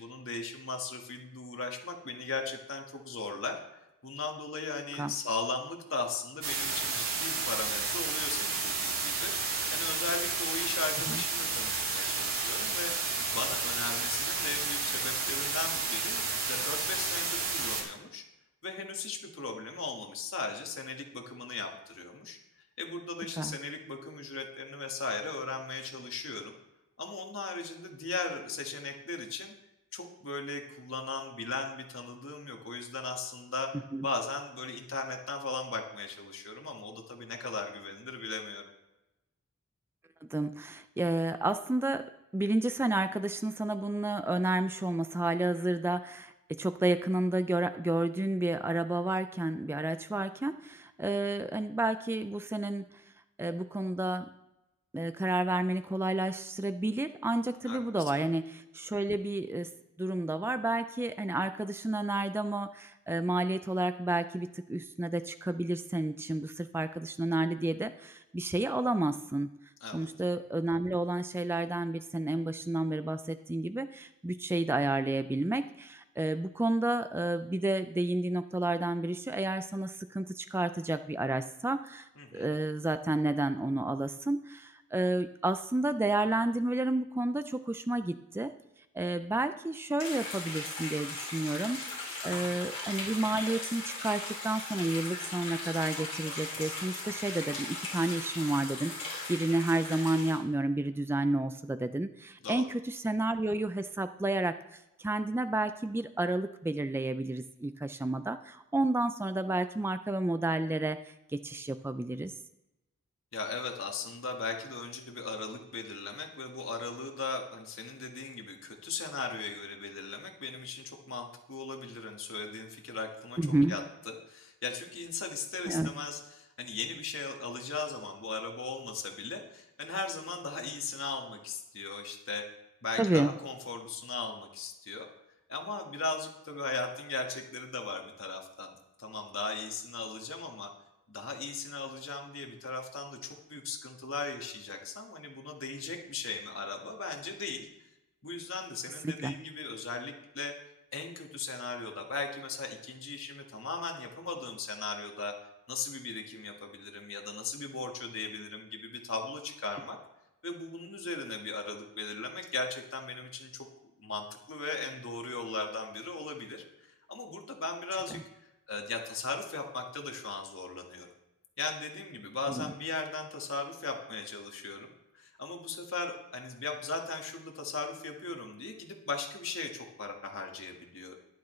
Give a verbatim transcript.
Bunun değişim masrafıyla uğraşmak beni gerçekten çok zorlar. Bundan dolayı, hani, Ka sağlamlık da aslında benim için ciddi bir parametre oluyor senin dediğin gibi. Hani, özellikle o iş arkadaşımla konuşmaya çalışıyorum ve bana önermesinin de en büyük sebeplerinden biri, işte, dört beş senedir kullanıyormuş ve henüz hiçbir problemi olmamış. Sadece senelik bakımını yaptırıyormuş. E, burada da, işte, Güzel. senelik bakım ücretlerini vesaire öğrenmeye çalışıyorum. Ama onun haricinde diğer seçenekler için çok böyle kullanan, bilen bir tanıdığım yok. O yüzden Hı aslında hı. bazen böyle internetten falan bakmaya çalışıyorum ama o da tabii ne kadar güvenilir bilemiyorum. Anladım. Eee, aslında birincisi, hani, arkadaşının sana bunu önermiş olması, hâlihazırda, e, çok da yakınında göre gördüğün bir araba varken, bir araç varken, eee, hani, belki bu senin, eee, bu konuda, eee, karar vermeni kolaylaştırabilir. Ancak tabii bu da var. Haklısın. Yani, şöyle bir, eee, s durum da var. Belki, hani, arkadaşın önerdi ama, eee, maliyet olarak belki bir tık üstüne de çıkabilir senin için. Bu sırf arkadaşın önerdi diye de bir şeyi alamazsın. Sonuçta Evet. önemli olan şeylerden biri senin en başından beri bahsettiğin gibi bütçeyi de ayarlayabilmek. Eee, bu konuda, eee, bir de değindiğin noktalardan biri şu: Eğer sana sıkıntı çıkartacak bir araçsa, Hı hı. eee, zaten neden onu alasın? Eee, aslında değerlendirmelerin bu konuda çok hoşuma gitti. Eee, belki şöyle yapabilirsin diye düşünüyorum. Eee, hani, bir maliyetini çıkarttıktan sonra yıllık sonuna ne kadar getirecek diye. Sonuçta şey de dedin, iki tane işim var dedin. Birini her zaman yapmıyorum, biri düzenli olsa da dedin. En Doğru. kötü senaryoyu hesaplayarak kendine belki bir aralık belirleyebiliriz ilk aşamada. Ondan sonra da belki marka ve modellere geçiş yapabiliriz. Ya, evet, aslında belki de önce de bir aralık belirlemek ve bu aralığı da, hani, senin dediğin gibi kötü senaryoya göre belirlemek benim için çok mantıklı olabilir. Hani, söylediğin fikir aklıma Hı çok hı. yattı. Ya, çünkü insan ister Evet. istemez, hani, yeni bir şey al alacağı zaman bu araba olmasa bile, hani, her zaman daha iyisini almak istiyor. İşte, belki daha Tabii. konforlusunu almak istiyor. Ama birazcık tabii hayatın gerçekleri de var bir taraftan. Tamam, daha iyisini alacağım ama daha iyisini alacağım diye bir taraftan da çok büyük sıkıntılar yaşayacaksam, hani, buna değecek bir şey mi araba? Bence değil. Bu yüzden de senin Kesinlikle. dediğin gibi özellikle en kötü senaryoda, belki mesela ikinci işimi tamamen yapamadığım senaryoda nasıl bir birikim yapabilirim ya da nasıl bir borç ödeyebilirim gibi bir tablo çıkarmak ve bu bunun üzerine bir aralık belirlemek gerçekten benim için çok mantıklı ve en doğru yollardan biri olabilir. Ama burada ben Bence de. birazcık Eee, ya, tasarruf yapmakta da şu an zorlanıyorum. Yani, dediğim gibi Hımm. bazen bir yerden tasarruf yapmaya çalışıyorum ama bu sefer, hani, yap zaten şurada tasarruf yapıyorum diye gidip başka bir şeye çok para harcayabiliyorum.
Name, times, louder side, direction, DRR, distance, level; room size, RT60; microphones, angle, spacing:
voice 1, 0.0-3.6 4.0-9.3 9.7-18.2 18.6-22.4 22.8-26.5 27.0-29.5 29.9-33.7 34.0-38.7 57.6-57.8 69.8-70.1 82.2-82.5 92.3-92.6 102.4-102.7 113.3-123.4 123.7-132.4 132.8-135.1 135.5-140.7 141.1-147.7 148.2-150.5 150.9-155.3 155.7-160.0 160.4-163.7 164.0-168.2 168.7-171.1 171.6-174.9 175.1-181.2, left 4 dB, 70° left, 3 dB, 1.6 m, -38 dB
sound 1, 6.4-17.8, right 4 dB, 85° right, 3.4 m, -31 dB
voice 2, 40.3-42.0 42.3-52.8 53.4-54.3 54.9-59.7 60.0-69.5 69.9-88.5 88.9-104.6 105.0-112.3 123.4-123.7 125.7-125.9 133.0-133.3 149.0-149.4 172.5-172.7, right 2 dB, 10° right, 11 dB, 0.3 m, -31 dB
sound 2, 90.0-100.4, left 2 dB, 30° left, 4.6 m, -38 dB
13.0 x 11.0 x 3.2 m, 0.94 s
head